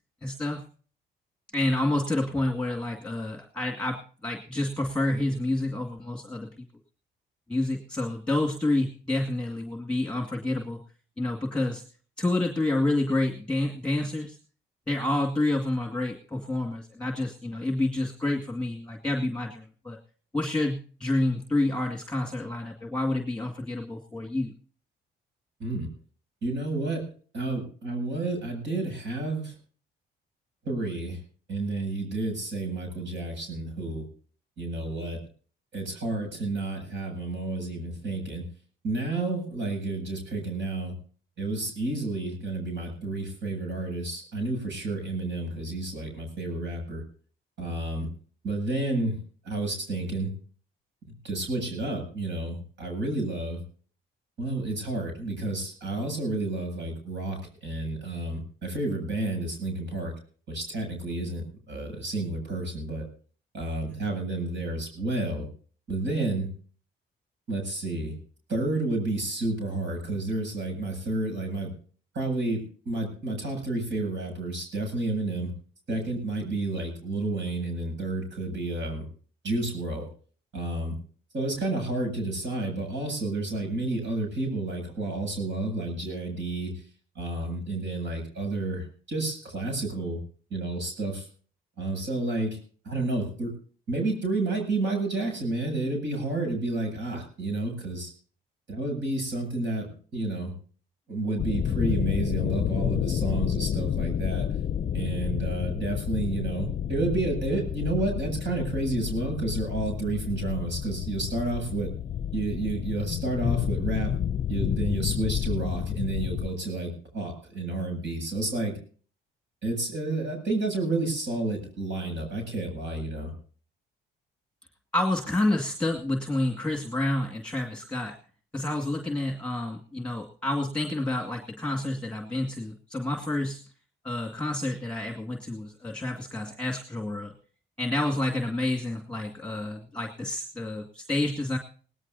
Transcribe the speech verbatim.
and stuff, and almost to the point where, like, uh, I I, like, just prefer his music over most other people's music, so those three definitely would be unforgettable, you know, because two of the three are really great dan dancers. They're all three of 'em are great performers, and I just, you know, it'd be just great for me, like, that'd be my dream, but what's your dream three artist concert lineup, and why would it be unforgettable for you? Mm. You know what? Um, I was I did have three, and then you did say Michael Jackson, who, you know what? It's hard to not have him. I was even thinking now, like uh, just picking now, it was easily gonna be my three favorite artists. I knew for sure Eminem because he's like my favorite rapper. Um, but then I was thinking to switch it up, you know, I really love well, it's hard because I also really love like rock, and um, my favorite band is Linkin Park, which technically isn't a singular person, but um, having them there as well. But then let's see, third would be super hard because there's like my third, like my probably my my top three favorite rappers, definitely Eminem. Second might be like Lil Wayne, and then third could be um, Juice World. Um, so it's kind of hard to decide, but also there's like many other people like who I also love, like J I D, um, and then like other just classical, you know, stuff. Uh, so like I don't know, th- maybe three might be Michael Jackson, man. It'd be hard to be like ah, you know, because that would be something that you know would be pretty amazing. I love all of his songs and stuff like that. And uh, definitely, you know, it would be a, it, you know what? That's kind of crazy as well because they're all three from dramas. Because you'll start off with you you you'll start off with rap, you then you'll switch to rock, and then you'll go to like pop and R and B. So it's like it's uh, I think that's a really solid lineup. I can't lie, you know. I was kinda stuck between Chris Brown and Travis Scott because I was looking at, um, you know, I was thinking about, like, the concerts that I've been to. So my first, uh, concert that I ever went to was, uh, Travis Scott's Astroworld, and that was, like, an amazing, like, uh, like, the s the stage design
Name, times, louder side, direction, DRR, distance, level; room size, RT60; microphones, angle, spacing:
voice 1, 0.2-0.6 1.5-6.5 7.5-10.8 11.2-11.8 12.2-14.4 14.9-20.0 20.3-24.5 124.9-128.2 128.5-133.6 134.0-137.3 137.8-141.6, left 1 dB, 5° left, 0 dB, 2.2 m, -29 dB
voice 2, 26.4-27.0 27.3-29.5 30.6-31.2 31.5-34.0 34.6-35.2 35.7-38.4 38.8-40.9 41.4-47.0 47.6-48.1 48.4-49.2 49.4-50.3 51.2-53.6 54.4-60.1 60.5-63.0 63.5-65.5 65.9-66.5 67.5-68.1 68.5-71.7 72.1-75.5 75.9-79.1 79.4-80.1 80.5-81.0 81.3-86.8 87.1-90.2 90.5-91.3 91.8-92.6 92.8-93.5 93.9-98.1 98.7-99.9 100.1-100.5 101.1-104.5 104.9-111.9 112.3-114.1 114.5-118.8 119.6-123.3, right 2 dB, 65° right, 2 dB, 7.9 m, -30 dB
sound 1, 101.4-116.5, left 9 dB, 45° left, 0.6 m, -30 dB
19.0 x 18.5 x 2.8 m, 0.43 s
cardioid pair, 90°, 20 cm